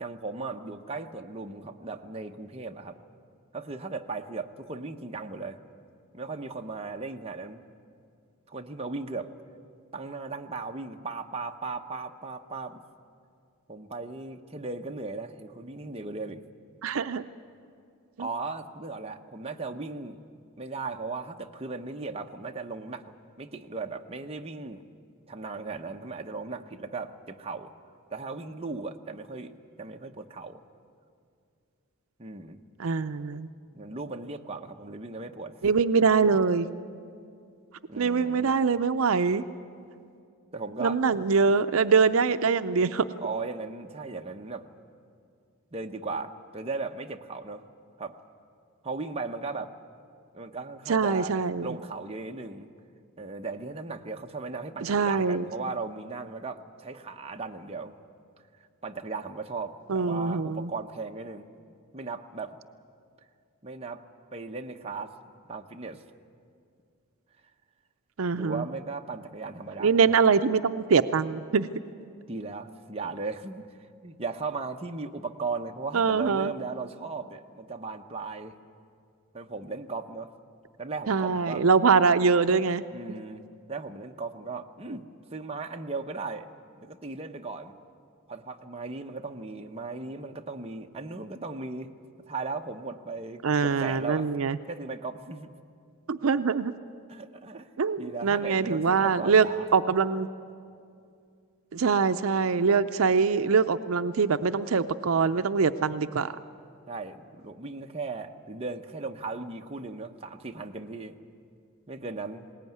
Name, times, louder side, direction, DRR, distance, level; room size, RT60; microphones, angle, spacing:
voice 1, 0.0-3.0 3.5-5.6 6.1-7.6 8.5-9.3 9.9-12.8 13.7-16.4 18.2-20.2 20.6-23.0 23.4-24.8 25.3-27.7 28.1-29.5 29.8-30.6 32.2-32.6 33.7-35.5 37.9-38.5 40.5-41.0 43.2-44.6 45.7-47.6 48.0-48.1 48.8-49.7 50.3-51.3 51.6-52.7 53.2-58.0 58.8-61.5 61.9-62.6 63.6-64.0 64.3-65.1 65.4-66.0 68.3-70.1 72.3-73.8 74.0-78.6 79.3-80.3 80.8-81.6 82.9-83.4 83.7-86.5 86.8-87.7 88.3-91.9 92.3-94.3 94.7-95.5 97.1-97.7 98.0-99.7 106.9-111.2 111.9-112.5, right 3 dB, 25° right, 4 dB, 0.8 m, -37 dB
voice 2, 16.8-17.2 32.8-33.5 35.6-36.7 38.0-39.4 40.8-43.1 50.9-51.7 54.8-55.5 59.9-60.7 68.2-68.7 69.8-71.7 75.9-76.5 81.1-82.8 93.4-94.6 96.1-96.7 97.8-99.5 99.7-100.3 101.7-106.3, right 5 dB, 75° right, 10 dB, 0.5 m, -23 dB
20.0 x 18.5 x 9.4 m, 2.3 s
head